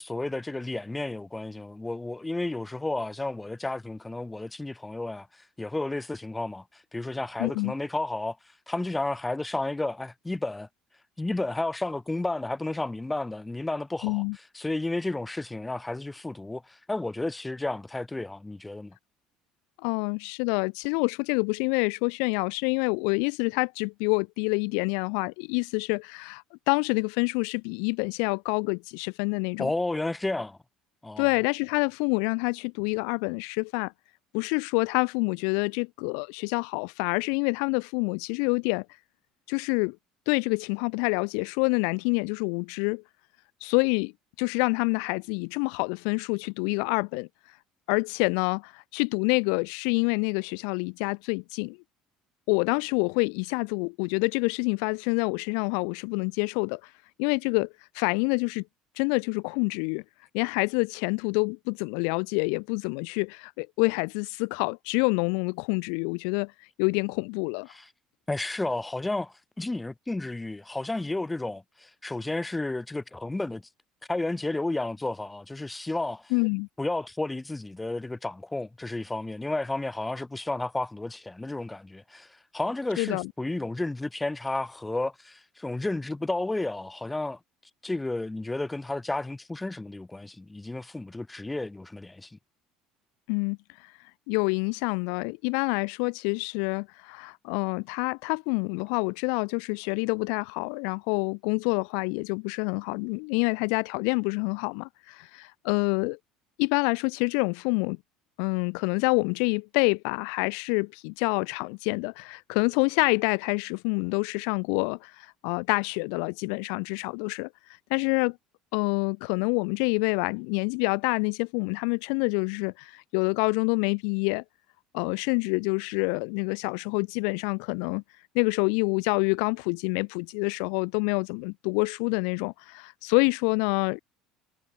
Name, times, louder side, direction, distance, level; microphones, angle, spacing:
voice 1, 0.0-8.4 8.7-10.7 11.2-14.2 14.5-19.0 29.6-30.6 31.0-31.3 67.7-67.9 68.3-73.6 74.1-76.3 76.8-87.4 87.8-92.4, left 2 dB, 5° left, 4.4 m, -32 dB
voice 2, 7.4-7.7 14.0-14.4 19.8-29.7 31.2-33.9 34.3-38.9 39.5-40.0 40.3-43.0 43.6-44.1 44.4-47.3 47.9-51.8 52.5-56.8 57.2-58.6 59.0-60.0 60.3-66.5 66.8-67.7 76.3-76.7 83.0-83.3 93.3-93.6 94.3-106.2 106.6-108.0 108.4-117.5 117.9-118.4 118.7-124.4 124.9-128.0 128.3-134.0, left 40 dB or more, 80° left, 3.5 m, -27 dB
cardioid pair, 170°, 0 cm